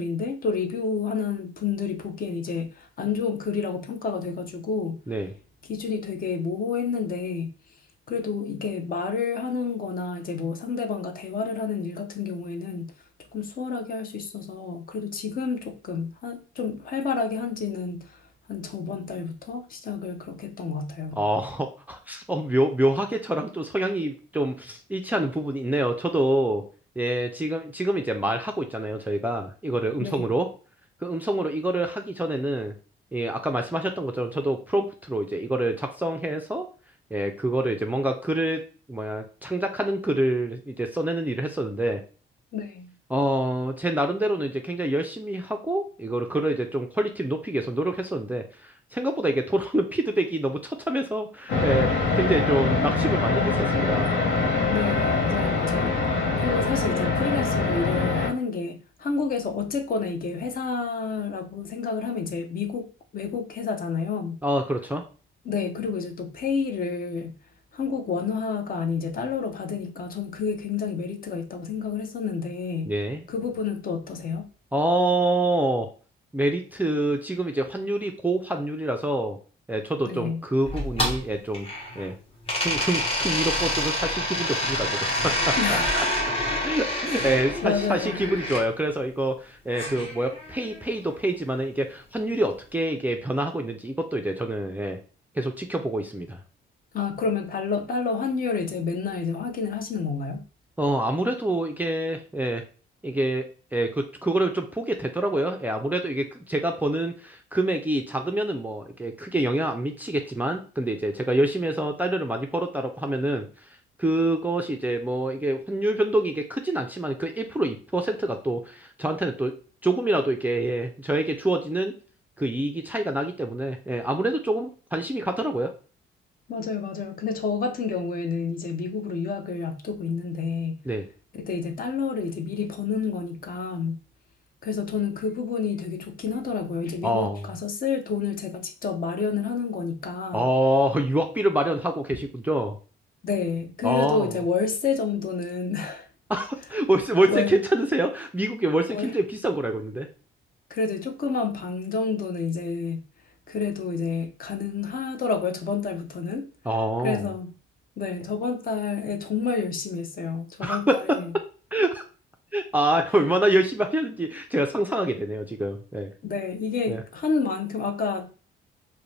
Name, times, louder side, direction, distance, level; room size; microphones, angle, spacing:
voice 1, 0.0-5.0 5.7-7.5 8.1-12.9 13.3-18.2 18.5-21.2 30.0-30.2 42.5-42.9 54.7-56.1 56.4-64.4 65.4-67.3 67.7-72.9 73.3-74.5 80.0-80.4 85.6-86.2 87.1-87.3 87.6-88.3 96.9-100.4 126.5-130.8 131.3-134.0 134.6-140.5 143.2-146.1 147.3-147.5 148.9-149.1 150.7-153.0 153.5-156.5 157.0-157.5 158.0-161.2 166.2-168.3, left 5 dB, 45° left, 0.5 m, -29 dB
voice 2, 21.2-26.6 27.0-30.5 31.0-32.7 33.1-36.7 37.1-38.6 38.9-42.0 43.1-54.1 64.4-65.0 72.9-73.2 74.7-75.9 76.3-79.4 79.7-81.7 82.0-82.1 82.6-86.1 86.6-95.0 95.4-96.4 100.8-102.6 103.0-103.5 103.7-113.5 114.0-119.5 119.8-121.9 122.4-125.7 130.9-131.1 137.0-137.5 140.3-142.8 143.8-144.4 146.3-150.1 156.7-157.2 160.6-161.2 161.7-162.0 162.5-166.1 166.9-167.0, right 1 dB, 10° right, 0.3 m, -26 dB
sound 1, 51.5-58.3, left 3 dB, 80° left, 0.8 m, -24 dB
sound 2, 80.7-82.1 82.5-88.6 89.7-90.9, left 1 dB, 30° left, 0.9 m, -27 dB
2.5 x 2.1 x 3.0 m
cardioid pair, 90°, 20 cm